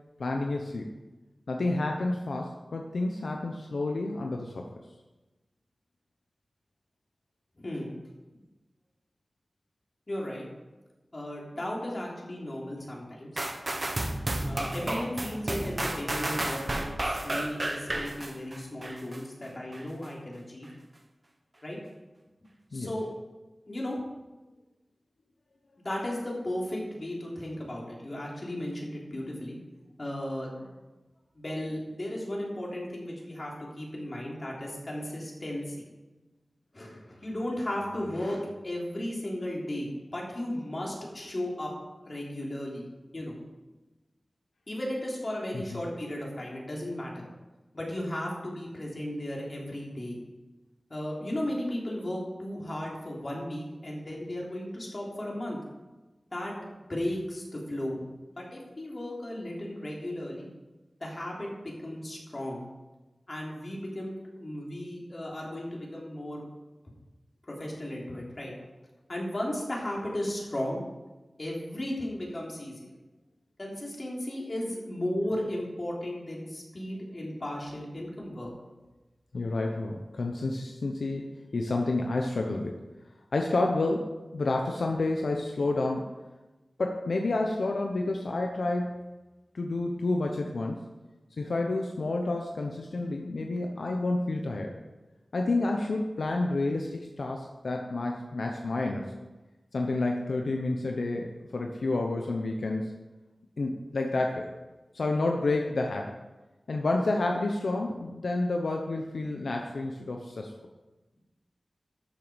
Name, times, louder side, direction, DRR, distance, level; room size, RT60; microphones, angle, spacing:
voice 1, 0.2-0.9 1.5-4.8 22.7-22.9 45.5-45.8 79.3-81.3 81.5-82.8 83.3-86.1 86.8-89.1 89.5-90.8 91.4-94.7 95.3-99.1 99.7-103.0 103.6-104.5 104.9-106.2 106.7-110.5, left 2 dB, 85° left, 2 dB, 0.9 m, -29 dB
voice 2, 7.6-7.9 10.1-10.5 11.1-13.3 14.4-20.7 21.6-21.8 22.7-23.1 23.7-24.0 25.8-29.6 30.0-30.7 31.3-35.9 36.7-41.7 42.1-42.8 43.1-43.3 44.7-47.3 47.7-50.2 50.9-55.6 56.3-56.5 56.9-58.1 58.4-60.5 61.0-61.5 61.8-62.6 63.3-66.5 67.5-68.5 69.1-70.8 71.4-72.9 73.6-78.5, left 1 dB, 45° left, -3 dB, 3.5 m, -35 dB
sound 1, 13.4-19.2 19.7-19.8, right 1 dB, 35° right, 1.4 m, -32 dB
12.5 x 7.2 x 5.2 m, 1.1 s
wide cardioid pair, 55°, 0 cm